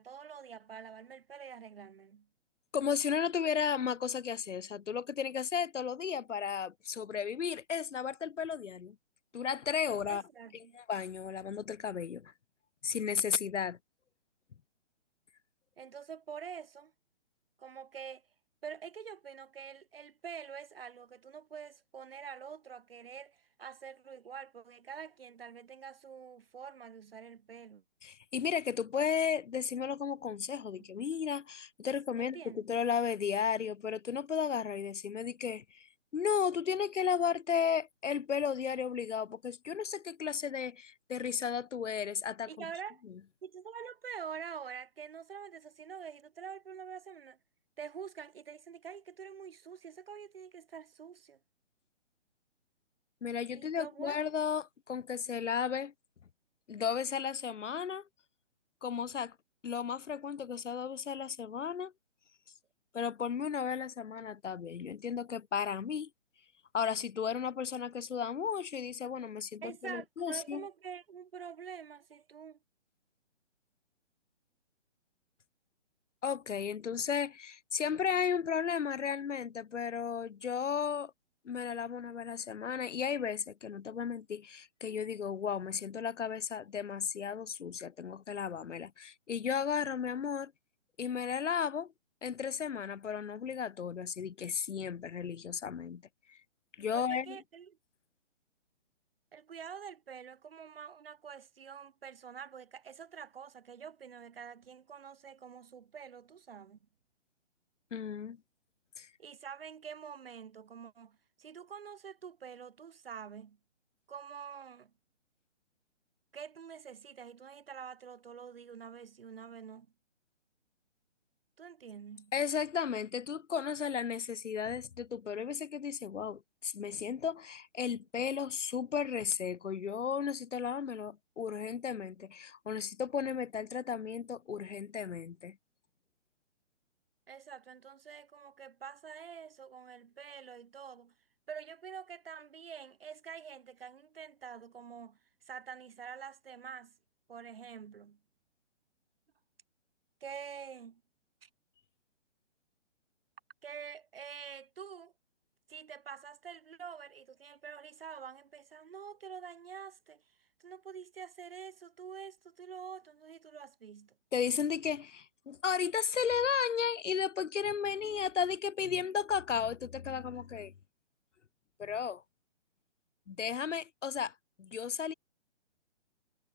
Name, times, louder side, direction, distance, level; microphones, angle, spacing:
voice 1, 0.0-2.3 10.1-10.8 15.8-16.9 17.6-18.2 18.6-27.8 30.8-30.9 32.2-32.6 42.5-43.0 43.4-47.4 47.8-51.4 53.5-54.2 69.6-72.6 96.9-97.8 99.3-106.8 109.2-113.6 114.1-114.9 116.3-119.9 121.6-122.3 137.3-141.1 141.5-145.2 145.4-146.9 147.3-148.2 150.2-151.0 151.4-151.5 153.6-155.1 155.7-160.2 160.6-164.1, right 7 dB, 55° right, 1.4 m, -47 dB
voice 2, 2.7-9.0 9.3-10.2 10.7-12.3 12.8-13.8 28.0-35.9 36.1-42.5 53.2-55.9 56.7-58.0 58.8-59.3 59.6-61.9 62.9-66.1 66.7-70.6 76.2-81.1 81.4-90.5 91.0-91.9 92.2-96.0 96.3-96.4 96.8-97.4 107.9-108.4 109.0-109.1 122.3-135.6 164.3-170.7 171.8-172.2 173.3-174.3 174.6-175.1, left 7 dB, 90° left, 0.5 m, -34 dB
figure-of-eight pair, 135°, 35 cm